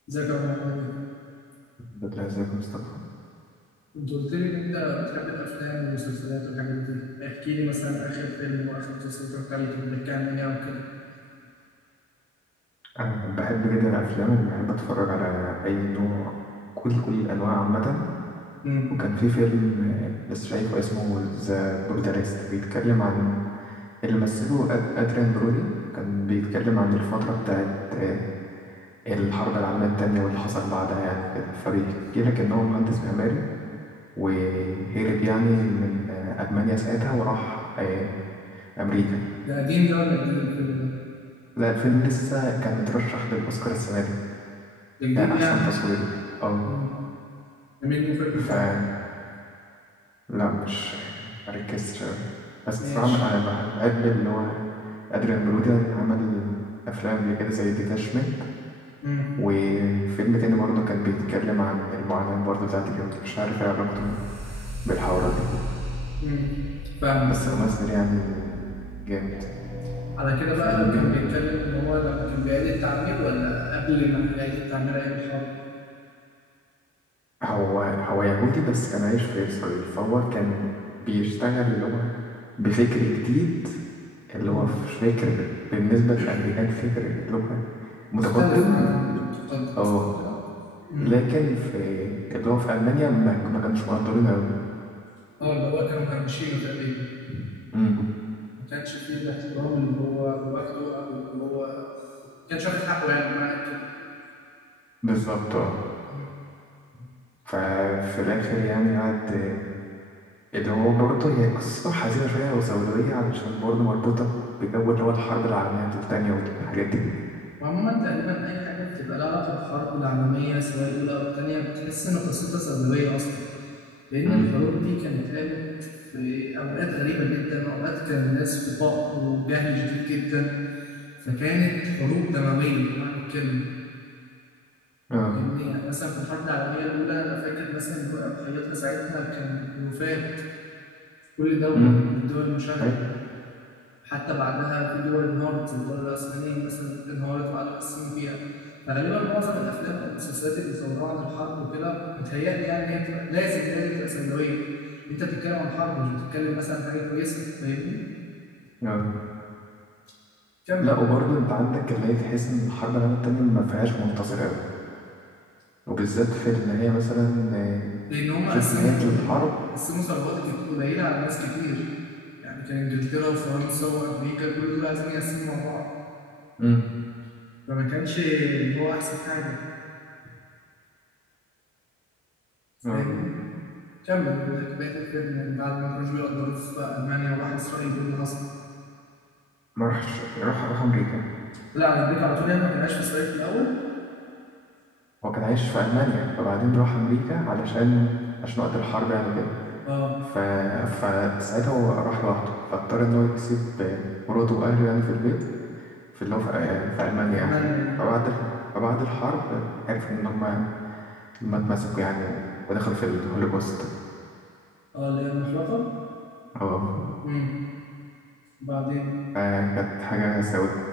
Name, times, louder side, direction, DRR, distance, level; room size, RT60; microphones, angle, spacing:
voice 1, 0.1-0.9 3.9-10.8 18.6-18.9 39.4-40.9 45.0-45.7 46.6-46.9 47.8-48.6 52.8-53.2 59.0-59.2 66.2-66.5 67.0-67.6 70.2-75.4 84.5-84.7 86.2-86.3 88.2-89.8 90.2-90.3 90.8-91.1 95.4-97.1 98.7-101.8 102.5-103.9 106.1-106.2 117.6-123.4 124.1-130.5 131.2-133.6 135.3-140.2 141.4-142.8 144.0-148.4 148.9-154.6 155.1-158.0 160.7-161.0 168.1-169.4 169.9-171.9 172.4-175.8 177.7-179.6 182.9-183.3 184.0-188.3 191.7-193.7 199.8-200.1 207.3-208.1 214.9-215.8 217.2-217.5 218.6-219.1, left 2 dB, 50° left, -11 dB, 3.7 m, -26 dB
voice 2, 1.9-2.9 12.9-16.3 16.8-18.0 19.0-23.4 23.6-28.2 29.1-33.4 34.2-38.1 38.5-39.2 41.6-44.1 45.2-46.1 46.4-46.6 48.3-48.9 50.3-52.3 52.7-54.6 54.9-56.6 56.9-58.3 59.4-64.2 64.5-65.5 67.2-68.6 69.1-69.5 70.6-71.1 77.4-80.7 81.0-82.1 82.6-83.8 84.3-85.4 85.7-89.2 89.7-90.1 91.0-94.5 97.3-97.4 97.7-98.0 105.0-105.8 107.5-109.6 110.5-114.3 114.6-117.0 124.2-124.5 135.1-135.4 141.7-142.0 142.8-143.0 158.8-159.1 160.8-164.6 165.9-167.9 168.5-169.5 176.6-176.8 182.8-183.1 189.8-191.3 195.2-198.1 198.4-199.5 200.3-205.4 205.8-207.5 208.0-212.4 212.7-213.9 216.5-216.9 219.3-220.7, equal, 5° left, -7 dB, 4.0 m, -24 dB
sound 1, 63.9-74.6, equal, 20° right, 3.0 m, -34 dB
22.0 x 8.6 x 4.4 m, 2.4 s
cardioid pair, 90°, 30 cm